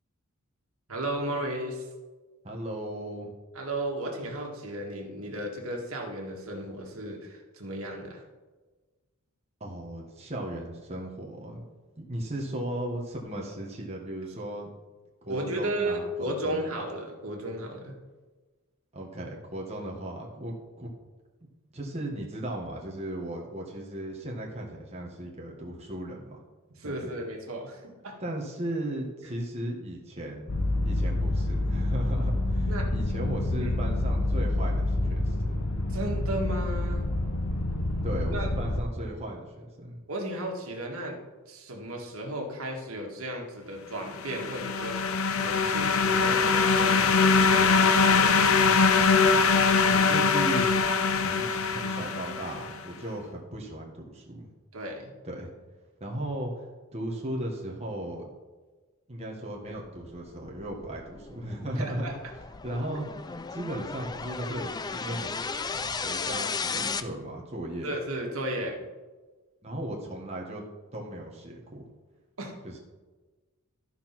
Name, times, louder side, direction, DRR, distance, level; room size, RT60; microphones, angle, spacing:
voice 1, 0.9-1.9 3.6-8.2 15.3-18.0 26.7-28.1 32.7-32.9 33.6-33.8 35.9-37.1 38.3-38.5 40.1-41.2 41.5-48.3 54.7-55.1 61.8-62.1 67.8-68.8 72.4-72.5, right 1 dB, 80° right, 1 dB, 1.9 m, -34 dB
voice 2, 2.4-3.3 9.6-11.6 12.0-14.7 15.2-16.7 18.9-20.9 21.7-26.4 26.8-27.1 28.2-35.6 38.0-40.0 49.8-50.7 51.2-54.5 55.2-55.5 56.0-56.7 56.9-58.3 59.1-62.1 62.6-65.4 65.7-66.5 66.7-67.9 69.6-70.6 70.9-71.9 72.6-72.8, right 1 dB, 30° right, -2 dB, 1.5 m, -36 dB
sound 1, 30.5-38.8, left 1 dB, 90° left, 1.3 m, -28 dB
sound 2, 44.1-52.7, left 5 dB, 75° left, 0.7 m, -22 dB
sound 3, 60.0-67.0, left 5 dB, 20° left, 0.3 m, -35 dB
13.0 x 4.6 x 5.9 m, 1.3 s
head